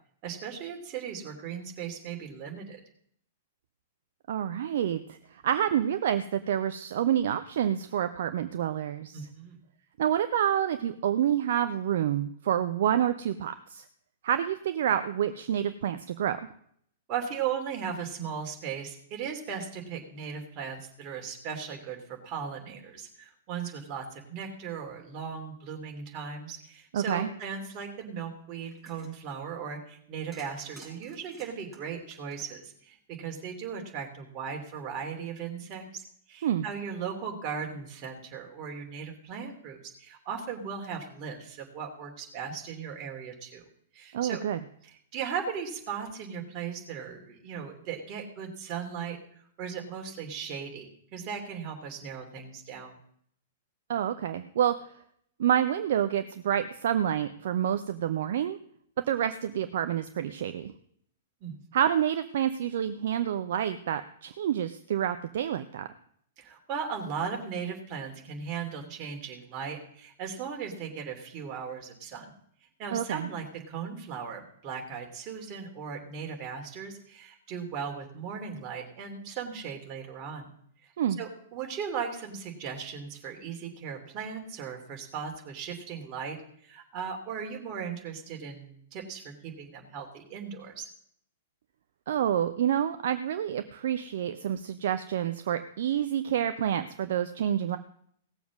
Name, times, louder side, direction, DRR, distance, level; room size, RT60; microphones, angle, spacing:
voice 1, 0.2-2.8 9.1-9.6 17.1-43.6 43.9-44.4 44.8-49.2 49.6-53.0 61.4-61.6 66.4-72.3 72.8-80.5 80.8-80.9 81.2-90.9, right 6 dB, 35° right, 2 dB, 3.0 m, -37 dB
voice 2, 4.3-9.2 10.0-13.8 14.2-16.4 26.9-27.3 36.4-36.7 44.1-44.6 53.9-54.7 55.4-58.6 59.1-60.7 61.7-65.9 72.9-73.3 81.0-81.2 92.1-97.8, right 10 dB, 60° right, 10 dB, 0.6 m, -28 dB
Olla Tapa, 28.7-29.2 30.3-32.8, right 3 dB, 5° right, 4.9 m, -52 dB
17.5 x 7.1 x 6.2 m, 0.66 s
figure-of-eight pair, 105°, 0 cm